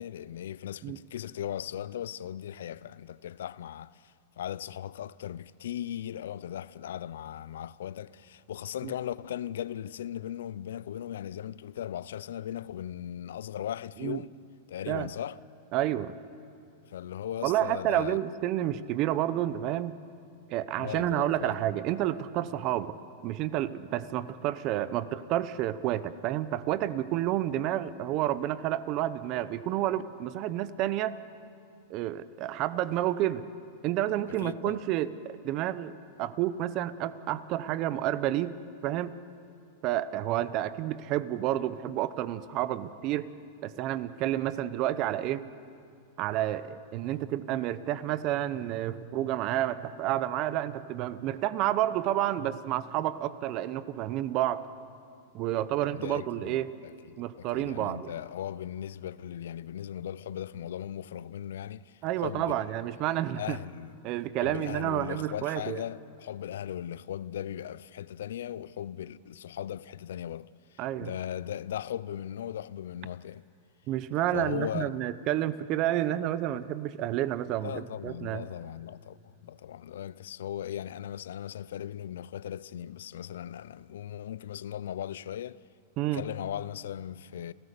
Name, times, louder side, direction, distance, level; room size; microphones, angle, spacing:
voice 1, 0.0-14.4 14.7-15.4 16.9-18.3 20.8-21.5 34.4-34.8 56.0-62.7 62.9-63.0 63.3-64.0 64.4-73.4 74.3-74.9 77.6-85.6 86.1-87.5, left 10 dB, 85° left, 0.4 m, -38 dB
voice 2, 15.7-16.1 17.4-20.0 20.5-23.0 23.2-31.2 31.9-33.4 33.8-38.6 38.8-39.2 39.8-43.3 43.6-45.5 46.2-54.6 55.3-56.7 57.2-58.1 62.0-63.6 64.0-65.8 70.8-71.1 73.9-78.5 86.0-86.2, right 13 dB, 40° right, 0.8 m, -30 dB
29.5 x 13.5 x 6.8 m
supercardioid pair, 145°, 0 cm